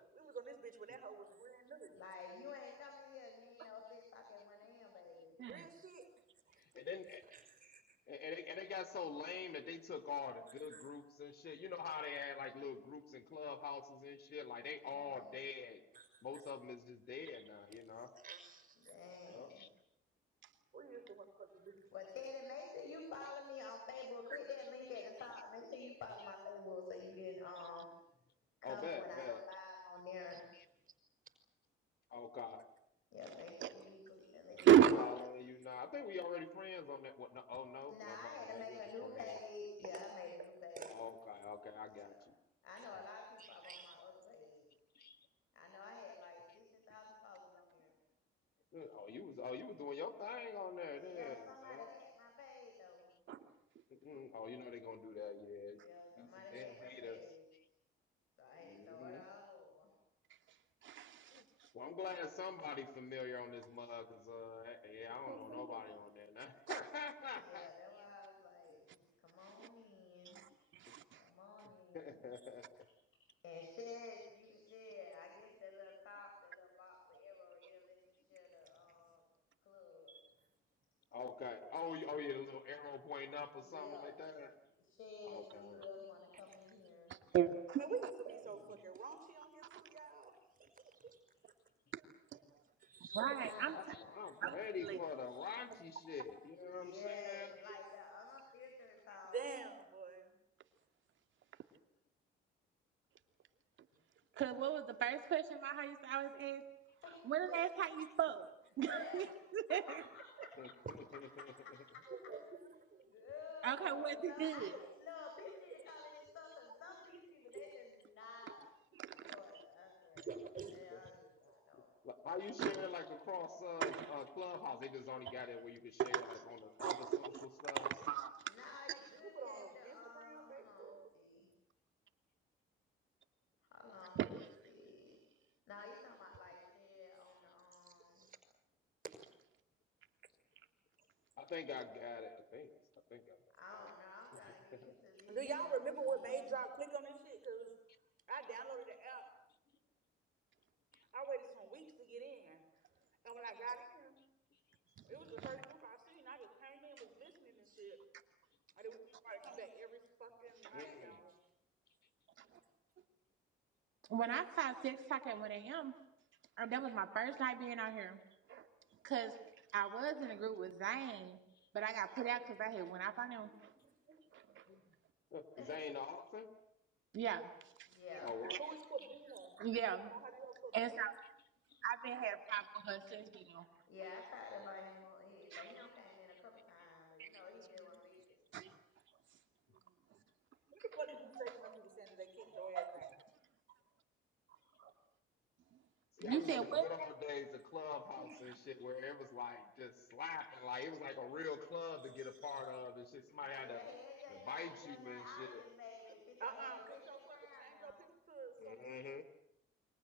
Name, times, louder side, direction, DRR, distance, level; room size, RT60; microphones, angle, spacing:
voice 1, 0.1-2.0 5.4-6.1 6.5-6.6 7.3-8.0 10.7-10.9 15.9-16.2 18.2-18.9 19.3-19.4 20.7-21.9 30.3-30.4 39.8-40.0 40.8-40.9 43.4-43.9 65.3-65.8 72.3-72.4 78.6-78.8 80.1-80.2 81.6-81.7 86.5-86.6 87.8-91.2 92.8-93.5 95.7-95.8 96.6-96.8 99.3-100.4 110.8-110.9 112.1-113.1 117.1-117.2 117.5-117.6 120.2-120.8 121.5-121.6 129.1-131.1 137.2-137.3 137.8-138.4 139.0-139.2 145.3-147.7 148.3-149.3 151.1-152.6 153.2-154.2 155.1-158.0 158.8-159.0 159.2-161.4 162.4-162.5 169.8-169.9 172.7-172.8 173.7-173.9 178.6-179.7 180.0-181.0 187.3-187.9 190.7-193.1 198.2-198.3 202.0-202.1 202.4-202.5 206.4-209.0, right 5 dB, 45° right, 7 dB, 5.4 m, -48 dB
voice 2, 1.9-5.4 14.8-15.3 18.8-19.7 21.9-27.9 28.6-30.4 33.1-35.2 37.9-40.9 41.9-42.2 42.6-44.7 45.5-47.9 51.0-53.1 55.7-57.5 58.4-59.9 67.3-70.4 71.2-72.2 73.4-78.0 78.3-79.2 79.7-80.1 83.6-84.2 84.8-87.1 87.8-88.0 88.4-88.8 93.4-94.1 96.7-99.5 107.0-107.1 107.5-107.6 108.9-109.2 109.9-110.7 111.4-111.5 111.9-112.0 113.1-118.6 119.3-120.3 120.7-121.9 128.5-131.5 133.7-134.3 134.7-135.2 135.7-138.3 143.5-145.8 146.2-146.3 175.6-175.7 177.9-178.4 183.9-188.4 203.4-208.0, left 5 dB, 80° left, 4 dB, 7.3 m, -52 dB
voice 3, 6.7-7.2 8.1-15.8 16.2-18.1 19.2-19.7 28.6-29.4 32.1-32.7 34.5-39.3 40.9-42.3 44.9-45.3 48.7-51.9 53.9-55.8 56.2-57.2 58.6-59.2 61.3-61.4 61.7-67.7 71.9-72.6 81.1-84.5 85.2-85.9 93.7-97.8 110.6-111.5 120.9-121.0 121.7-127.9 141.4-142.7 143.1-143.4 143.7-143.9 144.8-144.9 150.9-151.0 160.7-161.2 174.7-174.8 175.3-176.5 178.2-178.7 181.7-181.8 196.2-203.9 204.3-205.6 208.6-209.2, left 6 dB, 55° left, 14 dB, 3.2 m, -46 dB
voice 4, 34.6-34.9 53.3-53.4 60.8-61.7 66.7-66.8 69.4-69.7 70.2-71.2 87.1-87.8 89.7-89.8 91.9-92.0 92.3-92.4 93.1-93.8 94.4-95.0 104.4-106.6 107.2-108.5 108.8-109.3 109.5-110.0 113.6-114.7 119.0-119.4 122.6-122.8 123.8-124.1 126.0-126.4 126.8-127.5 127.7-128.6 134.2-134.3 155.0-155.1 155.4-155.6 159.5-159.6 162.4-162.5 164.1-165.9 166.6-168.2 168.5-168.7 169.0-169.4 169.7-171.4 171.7-173.7 174.3-174.6 177.1-177.9 178.4-178.6 179.6-180.1 180.7-181.1 181.8-183.7 185.5-185.7 187.2-187.3 188.5-188.7 191.6-191.7 192.5-193.1 194.8-194.9 196.2-196.9, right 10 dB, 70° right, 7 dB, 2.6 m, -37 dB
29.5 x 24.5 x 7.8 m, 0.78 s
cardioid pair, 90°, 20 cm